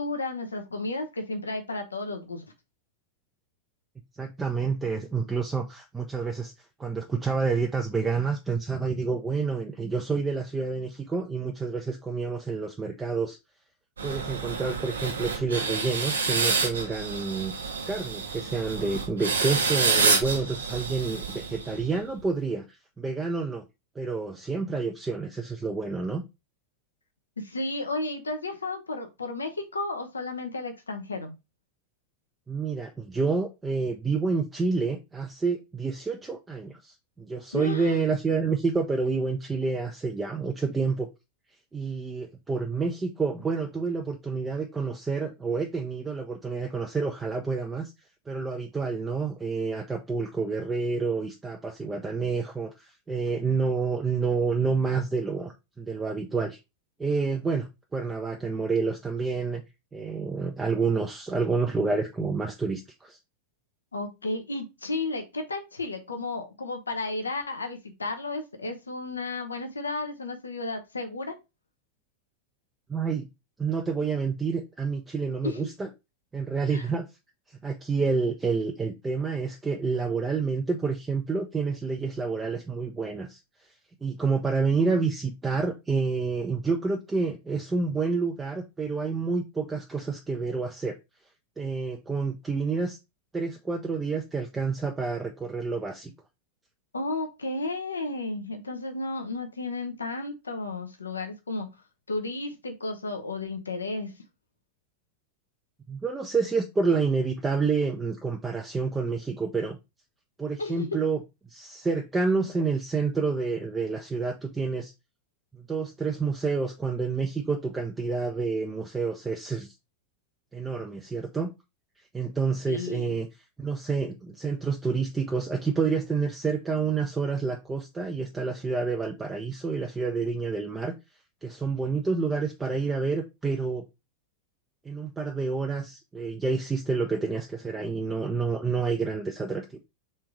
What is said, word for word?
verduras, nuestras comidas, que siempre hay para todos los gustos. Exactamente, es- incluso muchas veces cuando escuchaba de dietas veganas pensaba y digo, bueno, en- yo soy de la Ciudad de México y muchas veces comíamos en los mercados, puedes encontrar, por ejemplo, chiles rellenos que no tengan carne, que sean de, de queso o de huevo, entonces alguien vegetariano podría, vegano no, pero siempre hay opciones, eso es lo bueno, ¿no? Sí, oye, ¿y tú has viajado por, por México o solamente al extranjero? Mira, yo eh, vivo en Chile hace dieciocho años. Yo soy de la Ciudad de México, pero vivo en Chile hace ya mucho tiempo. Y por México, bueno, tuve la oportunidad de conocer, o he tenido la oportunidad de conocer, ojalá pueda más, pero lo habitual, ¿no? Eh, Acapulco, Guerrero, Iztapas y Guatanejo, eh, no, no, no más de lo, de lo habitual. Eh, bueno, Cuernavaca en Morelos también, eh, algunos, algunos lugares como más turísticos. Ok, y Chile, ¿qué tal Chile? Como, como para ir a, a visitarlo, ¿es, es una buena ciudad? ¿Es una ciudad segura? Ay, no te voy a mentir, a mí Chile no me gusta. En realidad, aquí el, el, el tema es que laboralmente, por ejemplo, tienes leyes laborales muy buenas. Y como para venir a visitar, eh, yo creo que es un buen lugar, pero hay muy pocas cosas que ver o hacer. Eh, con que vinieras tres, cuatro días te alcanza para recorrer lo básico. Ok, entonces no, no tienen tantos lugares como turísticos o, o de interés. Yo no sé si es por la inevitable mm, comparación con México, pero por ejemplo, cercanos en el centro de, de la ciudad, tú tienes dos, tres museos, cuando en México tu cantidad de museos es enorme, ¿cierto? Entonces, Sí. eh, no sé, centros turísticos, aquí podrías tener cerca unas horas la costa y está la ciudad de Valparaíso y la ciudad de Viña del Mar, que son bonitos lugares para ir a ver, pero en un par de horas eh, ya hiciste lo que tenías que hacer ahí, no, no, no hay grandes atractivos.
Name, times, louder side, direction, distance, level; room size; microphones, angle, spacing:
voice 1, 0.0-2.4 27.4-31.3 37.5-38.0 63.9-71.4 75.4-75.7 76.7-76.8 96.9-101.7 102.1-104.1 110.6-110.9 122.7-123.2, left 2 dB, 75° left, 0.7 m, -33 dB
voice 2, 4.2-6.5 6.8-13.4 14.0-17.5 17.9-22.6 23.0-23.6 24.0-26.2 32.5-41.1 41.7-47.9 48.3-56.6 57.0-59.6 59.9-63.2 72.9-73.3 73.6-75.9 76.3-77.1 77.5-83.4 84.0-91.0 91.6-93.0 93.3-96.1 105.9-109.8 110.4-111.2 111.5-114.9 115.5-119.7 120.5-121.5 122.1-123.3 123.6-130.9 131.4-133.8 134.9-139.8, right 4 dB, 15° right, 0.5 m, -28 dB
sound 1, 14.0-22.0, right 4 dB, 70° right, 0.8 m, -28 dB
3.5 x 3.2 x 4.5 m
figure-of-eight pair, 90°, 0 cm